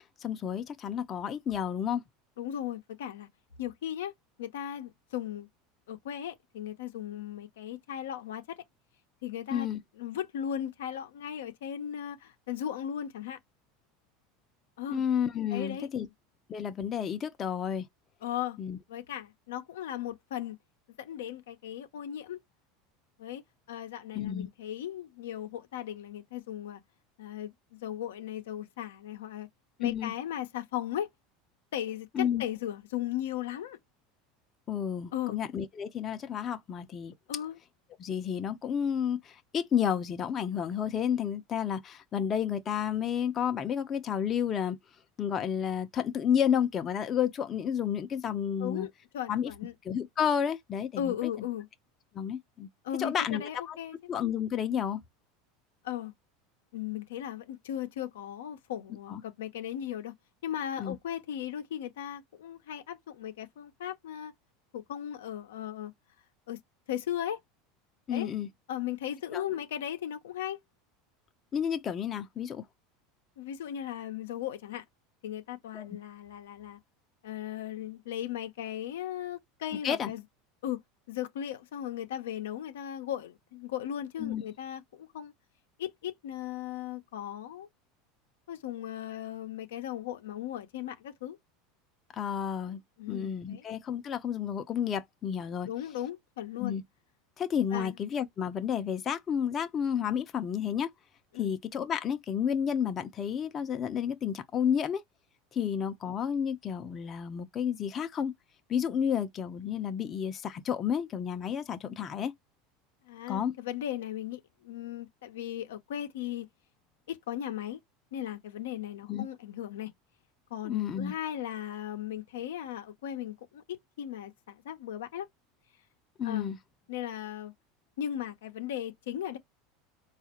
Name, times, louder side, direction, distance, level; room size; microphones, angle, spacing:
voice 1, 0.2-2.0 9.5-9.8 14.9-16.1 16.5-17.9 18.6-18.8 24.1-24.5 29.8-30.1 32.1-32.4 34.7-37.1 38.0-44.8 45.2-48.9 49.3-49.5 49.8-51.1 52.1-52.7 53.0-53.8 54.1-55.0 59.1-59.2 60.8-61.0 68.1-68.5 69.3-69.6 71.5-72.6 75.7-76.0 79.8-80.1 84.2-84.4 92.1-92.8 93.1-95.7 96.6-96.8 97.4-100.9 101.3-105.0 105.5-108.3 108.7-112.3 113.3-113.5 119.1-119.2 120.6-121.1 126.2-126.6, left 8 dB, 35° left, 0.6 m, -31 dB
voice 2, 2.4-3.3 3.6-4.1 4.4-5.5 5.9-8.6 9.2-9.7 10.0-13.4 14.8-15.0 15.5-15.9 18.2-18.6 18.9-20.6 21.0-22.4 23.2-23.4 23.7-26.8 27.2-29.5 29.8-31.1 31.7-33.8 35.1-35.4 37.3-37.6 48.6-49.7 51.0-51.7 52.8-54.0 55.8-56.1 56.7-60.1 60.4-64.3 64.7-65.9 66.5-66.6 66.9-67.4 68.1-68.3 68.7-70.6 73.4-74.8 75.2-76.8 77.2-80.2 80.6-80.8 81.1-85.3 85.8-87.7 88.5-91.4 93.0-93.6 95.7-96.8 97.7-98.0 101.3-101.5 113.1-116.5 117.1-117.8 118.1-119.9 120.5-125.3 126.2-126.5 126.9-127.5 128.0-129.4, left 11 dB, 85° left, 0.6 m, -37 dB
4.0 x 2.4 x 2.9 m
supercardioid pair, 105°, 0 cm